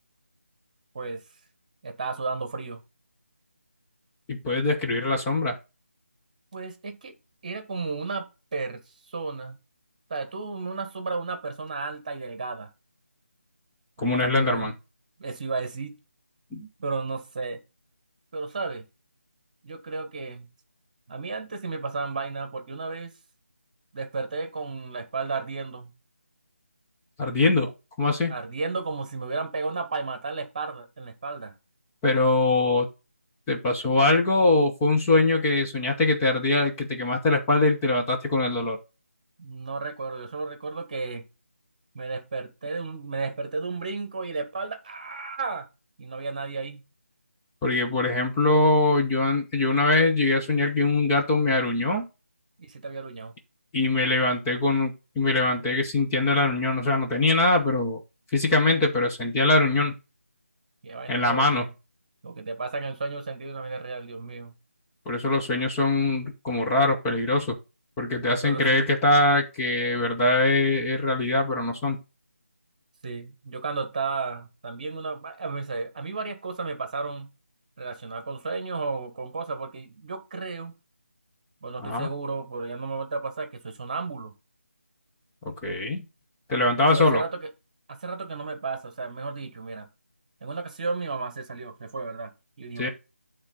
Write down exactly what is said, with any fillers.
Pues estaba sudando frío. ¿Y puedes describir la sombra? Pues es que era como una persona. O sea, tuvo una sombra de una persona alta y delgada. Como un Slenderman. Eso iba a decir, pero no sé. Pero, ¿sabes? Yo creo que a mí antes sí me pasaban vainas porque una vez desperté con la espalda ardiendo. Ardiendo, ¿cómo así? Ardiendo como si me hubieran pegado una palmatada en la espalda, en la espalda. Pero, ¿te pasó algo o fue un sueño que soñaste que te ardía, que te quemaste la espalda y te levantaste con el dolor? No recuerdo, yo solo recuerdo que me desperté de un, me desperté de un brinco y de espalda. ¡Ah! Y no había nadie ahí. Porque, por ejemplo, yo, an- yo una vez llegué a soñar que un gato me aruñó Y sí te había aruñado. y me levanté con, y me levanté sintiendo el aruñón. O sea, no tenía nada, pero físicamente, pero sentía el aruñón Qué vaina en la fea. mano. Lo que te pasa en el sueño sentido en la vida real, Dios mío. Por eso los sueños son como raros, peligrosos, porque te hacen Pero creer sí, que está, que verdad es, es realidad, pero no son. sí. Yo cuando estaba también una... A veces, a mí varias cosas me pasaron relacionadas con sueños o con cosas, porque yo creo, bueno, no estoy Ajá, seguro, pero ya no me vuelve a pasar que soy sonámbulo. ok. Te levantabas Y hace solo. rato que, hace rato que no me pasa, o sea, mejor dicho, mira, en una ocasión mi mamá se salió, se fue, ¿verdad? Y Sí. dijo,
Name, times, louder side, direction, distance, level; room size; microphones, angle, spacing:
voice 1, 1.8-2.8 6.5-7.1 7.4-8.8 9.1-9.6 10.1-12.7 14.0-14.7 15.2-16.0 16.8-17.6 18.3-18.9 19.6-20.5 21.1-23.1 23.9-25.9 28.3-31.5 39.4-41.3 41.9-45.7 46.0-46.8 52.6-53.3 60.8-61.7 62.2-64.5 68.4-68.9 73.0-77.3 77.8-80.7 81.6-84.3 86.9-87.5 87.9-89.9 90.4-92.3 92.6-92.9, right 4 dB, 35° right, 1.3 m, -33 dB
voice 2, 4.3-5.6 14.0-14.7 16.5-16.7 27.2-27.7 28.0-28.3 32.0-32.9 33.5-38.8 47.6-52.1 53.7-58.0 58.3-59.9 61.1-61.6 65.1-67.5 68.0-72.0 81.8-82.1 85.4-86.0 86.5-87.2 92.8-92.9, left 2 dB, 10° left, 0.9 m, -23 dB
9.6 x 3.7 x 5.3 m
figure-of-eight pair, 160°, 7 cm